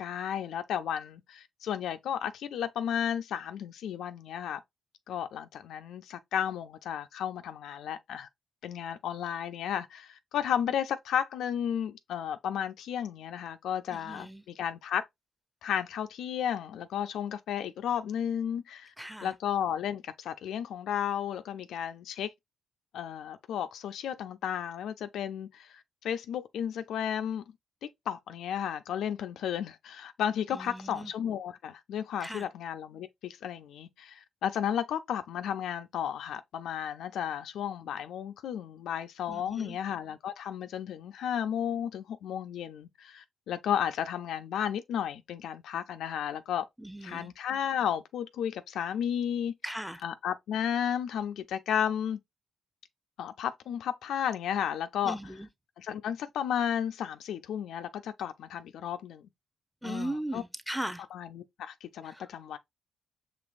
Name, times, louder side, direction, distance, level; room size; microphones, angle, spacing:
voice 1, 0.0-4.6 5.1-8.3 8.6-15.1 15.6-18.9 19.2-22.3 22.9-27.4 27.8-46.7 47.0-49.5 50.0-52.2 53.2-55.2 55.8-59.2 59.8-60.4 61.1-62.6, left 9 dB, 75° left, 0.4 m, -33 dB
voice 2, 13.9-14.4 19.0-19.3 30.5-31.1 32.2-32.5 39.3-39.8 46.8-47.3 49.6-50.0 55.0-55.5 59.8-61.1 62.0-62.2, right 1 dB, ahead, 0.7 m, -38 dB
5.2 x 2.9 x 2.5 m
supercardioid pair, 55°, 0 cm